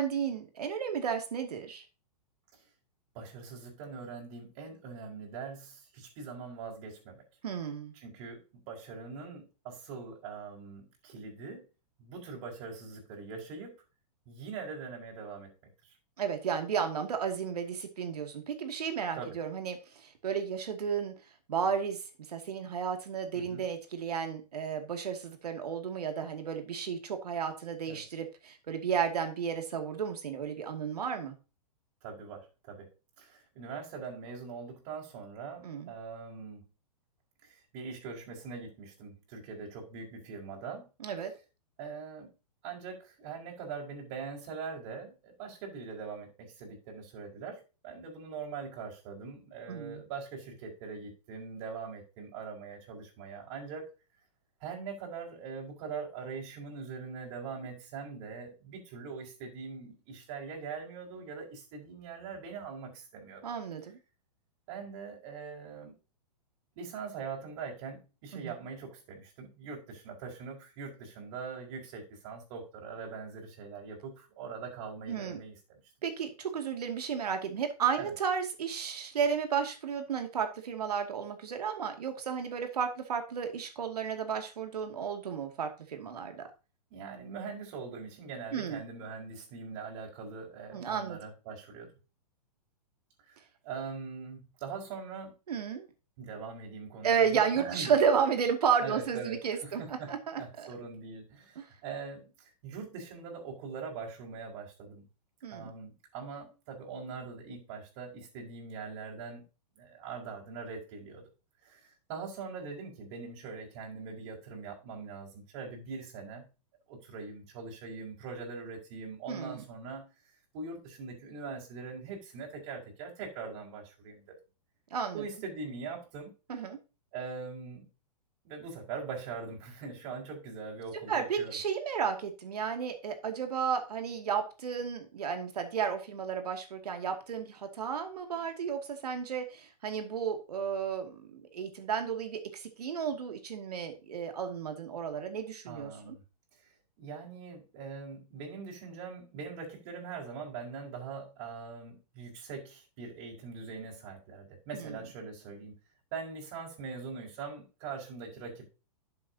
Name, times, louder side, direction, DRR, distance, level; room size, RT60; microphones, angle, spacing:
voice 1, 0.0-1.8 7.4-7.9 16.2-21.1 21.5-22.0 22.3-31.3 35.6-35.9 41.0-41.3 49.7-50.0 63.4-64.0 68.3-68.5 75.1-75.4 76.0-86.5 88.5-88.8 90.7-91.2 95.5-95.9 97.0-100.7 101.6-101.7 105.4-105.7 119.3-119.6 124.9-125.2 126.5-126.8 131.1-146.2 154.7-155.0, right 7 dB, 70° right, 6 dB, 2.4 m, -33 dB
voice 2, 3.1-7.2 7.9-11.7 12.0-13.8 14.2-15.5 15.8-15.9 19.1-19.4 23.3-23.7 27.9-28.0 32.0-32.9 33.2-36.6 37.4-40.9 41.8-42.3 42.6-53.9 54.6-63.4 64.7-66.0 66.8-75.8 78.0-78.1 86.9-91.9 93.3-93.4 93.6-95.3 96.2-97.9 98.8-105.1 105.5-109.4 109.7-111.3 111.6-116.4 116.9-120.1 120.5-124.3 125.1-126.3 127.1-127.9 128.4-131.6 145.6-146.2 147.0-155.7 156.1-158.7, right 5 dB, 45° right, -2 dB, 4.9 m, -42 dB
12.0 x 7.6 x 2.8 m, 0.31 s
hypercardioid pair, 115°, 21 cm